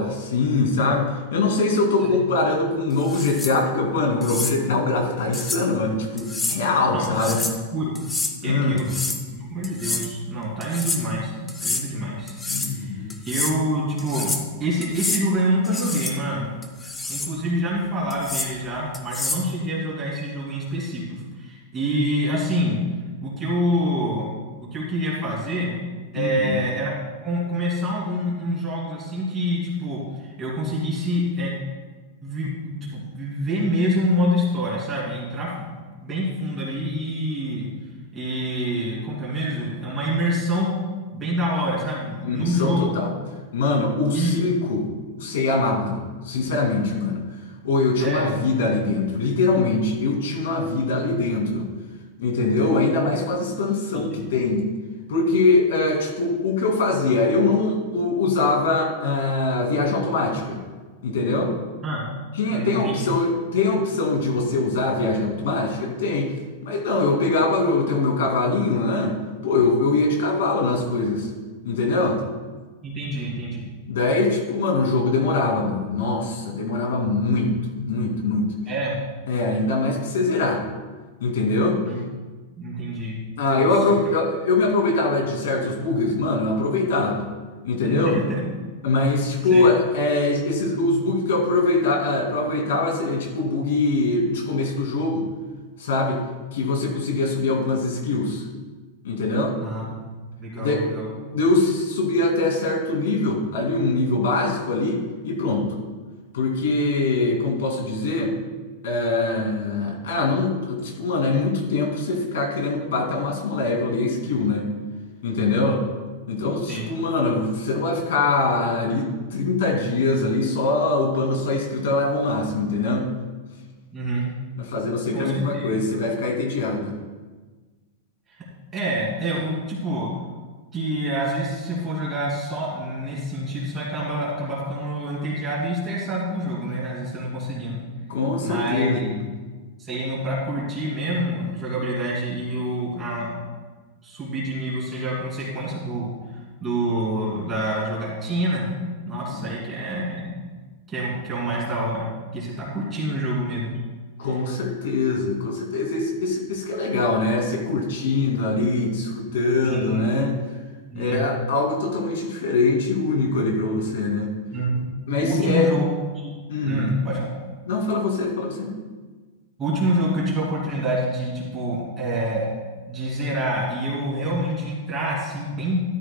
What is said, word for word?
assim, sabe? Eu não sei se eu tô comparando com um novo G T A, porque, mano, o novo G T A, o gráfico tá insano, mano, tipo, real, sabe? Putz, é que, pelo amor de Deus, não, tá lindo demais, tá lindo demais. Eu, tipo, esse, esse jogo aí eu nunca joguei, mano. Inclusive já me falaram dele já, mas eu não cheguei a jogar esse jogo em específico. E, assim, o que eu, o que eu queria fazer é, era começar uns um, um jogos assim que, tipo, eu conseguisse é, vi, tipo, viver mesmo o modo história, sabe? Entrar bem fundo ali e, e como que é mesmo? É uma imersão bem da hora, sabe? Imersão total. Mano, o cinco, sei amado, sinceramente, mano. Ou eu tinha uma vida ali dentro, literalmente, eu tinha uma vida ali dentro, entendeu? Ainda mais com a expansão que tem. Porque, é, tipo, o que eu fazia? Eu não usava uh, viagem automática, entendeu? Ah, Tinha, tem, a opção, tem a opção de você usar a viagem automática? Tem. Mas não, eu pegava, eu tenho o meu cavalinho, né? Pô, eu, eu ia de cavalo nas coisas, entendeu? Entendi, entendi. Daí, tipo, mano, o jogo demorava, mano. Nossa, demorava muito, muito, muito. É? É, ainda mais pra você zerar, entendeu? Ah, eu, eu, eu me aproveitava de certos bugs, mano, eu aproveitava, entendeu? Mas, tipo, é, esses, os bugs que eu aproveitava, aproveitava seria, tipo, bug de começo do jogo, sabe? Que você conseguia subir algumas skills, entendeu? Ah, legal, de, legal. Eu subia até certo nível, ali um nível básico ali, e pronto. Porque, como posso dizer, é... Ah, não, tipo, mano, é muito tempo você ficar querendo bater o máximo level ali, a skill, né? Entendeu? Então, Sim. tipo, mano, você não vai ficar ali trinta dias ali só upando sua skill até o level máximo, entendeu? Uhum. Vai fazer você mesmo alguma coisa, você vai ficar entediado. É, eu, tipo, que às vezes se você for jogar só nesse sentido, você vai acabar, acabar ficando entediado e estressado com o jogo, né? Às vezes você não conseguindo. Com certeza. Mas, você indo pra curtir mesmo, jogabilidade e o a subir de nível seja a consequência do, do, da jogatina, nossa, aí que é, que, é, que é o mais da hora, porque você tá curtindo o jogo mesmo. Com certeza, com certeza, isso, isso, isso que é legal, né? Você curtindo ali, desfrutando, né? É algo totalmente diferente e único ali pra você, né? Hum. Mas o é... Hum. Hum, pode falar. Não, fala você, fala você. O último jogo que eu tive a oportunidade de, tipo, é, de zerar e eu realmente entrar, assim, bem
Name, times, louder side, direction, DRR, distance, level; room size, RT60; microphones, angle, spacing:
voice 1, 0.0-7.4 8.4-9.0 12.5-13.1 26.1-26.6 42.2-43.1 43.5-44.9 45.2-47.2 47.6-51.7 52.2-54.7 55.1-60.6 61.0-61.5 62.4-66.3 66.6-69.2 69.4-71.3 71.6-72.2 73.9-78.5 79.3-80.6 81.2-81.8 83.4-87.3 87.6-88.2 88.8-95.2 95.8-96.2 96.5-98.5 99.0-99.6 100.6-100.9 101.3-105.7 106.3-108.3 108.8-114.7 115.2-115.8 116.3-123.1 124.6-126.9 138.1-139.3 149.3-149.6 154.2-160.4 161.0-164.3 165.1-165.7 166.5-166.8 167.7-168.7, left 3 dB, 85° left, 1 dB, 2.5 m, -23 dB
sound 1, 3.0-3.5 4.2-4.6 5.3-5.6 6.2-6.6 7.0-7.6 8.0-8.3 8.8-9.3 9.6-10.1 10.6-11.0 11.5-11.9 12.3-12.8 13.1-13.6 14.0-14.5 14.8-15.2 15.6-16.2 16.6-17.3 18.1-18.5 18.9-19.5, left 3 dB, 10° left, 0.6 m, -28 dB
voice 2, 6.9-7.3 7.7-7.9 8.4-8.9 9.3-14.3 14.6-16.5 17.1-22.8 23.2-24.3 24.6-25.7 26.1-26.9 27.2-31.5 32.2-37.7 38.1-40.7 41.1-43.0 44.1-44.3 48.0-48.3 53.9-54.3 61.8-62.1 62.5-63.1 72.8-73.7 78.7-79.0 81.8-81.9 82.6-83.2 83.6-83.7 87.8-88.4 89.2-89.6 99.6-100.0 100.4-101.1 116.7-116.9 123.9-124.2 125.1-125.6 128.3-128.4 128.7-130.1 130.7-137.8 138.4-139.2 139.8-143.3 144.0-148.7 149.1-150.3 150.9-153.7 154.3-154.4 159.6-160.1 160.9-161.2 164.5-164.8 165.2-165.8 166.1-166.3 166.6-167.3 169.6-172.5 172.9-175.8, equal, 15° right, -5 dB, 2.7 m, -26 dB
13.0 x 12.0 x 2.3 m, 1.3 s
supercardioid pair, 180°, 0 cm